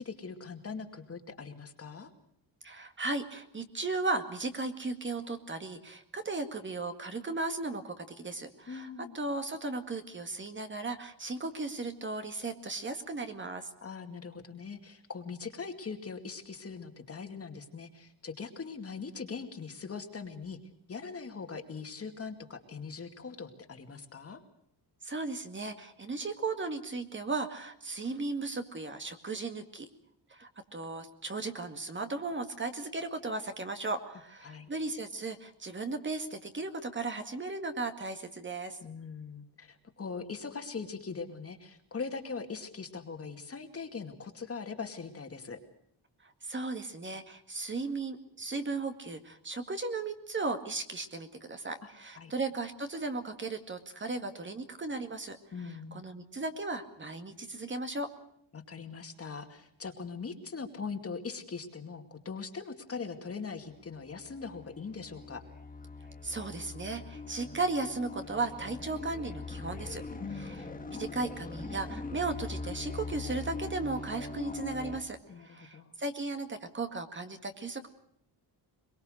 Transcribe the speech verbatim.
できる簡単な工夫ってありますか？はい。日中は短い休憩をとったり、肩や首を軽く回すのも効果的です。うん。あと、外の空気を吸いながら深呼吸するとリセットしやすくなります。ああ、なるほどね。こう短い休憩を意識するのって大事なんですね。じゃあ逆に毎日元気に過ごすために、やらない方がいい習慣とか エヌジー 行動ってありますか？そうですね。エヌジー 行動については、睡眠不足や食事抜き、あと、長時間のスマートフォンを使い続けることは避けましょう。あ、はい。無理せず、自分のペースでできることから始めるのが大切でうす。ん。こう忙しい時期でもね、これだけは意識した方がいい最低限のコツがあれば知りたいです。そうですね。睡眠、水分補給、食事のみっつを意識してみてください。あ、はい。どれかひとつでも欠けると疲れが取れにくくなります。うん。このみっつだけは毎日続けましょう。わかりました。じゃあこのみっつのポイントを意識しても、こうどうしても疲れが取れない日っていうのは休んだ方がいいんでしょうか？そうですね。しっかり休むことは体調管理の基本です。うん。短い仮眠や目を閉じて深呼吸するだけでも回復につながります。なるほど。最近あなたが効果を感じた休息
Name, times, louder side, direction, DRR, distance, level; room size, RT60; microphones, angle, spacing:
voice 1, 0.0-2.1 8.7-9.2 13.8-20.6 20.9-24.4 34.4-34.7 38.8-45.6 51.8-51.9 52.2-52.3 55.5-56.0 58.5-65.4 70.2-70.8 75.3-75.9, left 5 dB, 35° left, 6 dB, 2.4 m, -41 dB
voice 2, 2.6-8.9 9.1-13.7 25.0-29.9 30.3-38.8 46.4-55.4 55.9-58.1 66.2-70.0 70.3-70.6 71.0-77.9, right 3 dB, 30° right, 7 dB, 2.0 m, -36 dB
sound 1, 63.6-75.0, left 3 dB, 20° left, 2.7 m, -42 dB
23.0 x 22.5 x 6.5 m, 0.71 s
cardioid pair, 125°, 40 cm